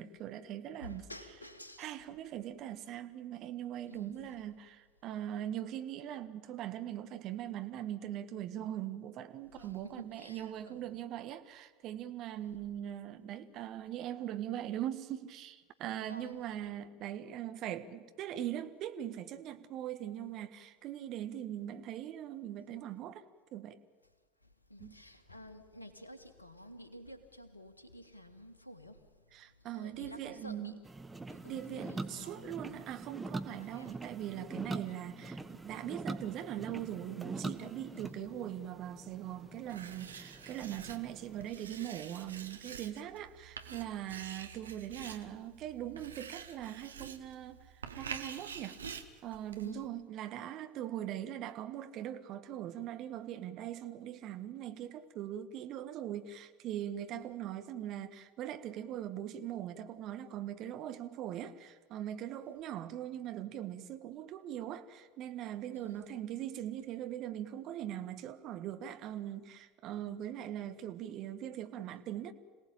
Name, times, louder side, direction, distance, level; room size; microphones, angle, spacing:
voice 1, 0.0-1.1 1.8-23.2 23.5-23.8 24.8-24.9 29.3-30.8 31.5-48.8 49.2-72.3, right 11 dB, 45° right, 1.5 m, -41 dB
voice 2, 0.8-1.9 3.9-4.4 9.5-11.0 12.4-12.6 16.0-16.7 24.7-29.0 29.7-30.8 31.3-32.8 33.6-34.0 37.9-38.2 49.6-49.9 57.2-57.3 65.7-66.1, left 1 dB, 85° left, 1.7 m, -51 dB
sound 1, 30.8-41.5, right 2 dB, 10° right, 1.4 m, -44 dB
Writing, 39.7-49.9, right 6 dB, 75° right, 1.3 m, -47 dB
27.0 x 18.0 x 8.8 m
figure-of-eight pair, 75°, 0 cm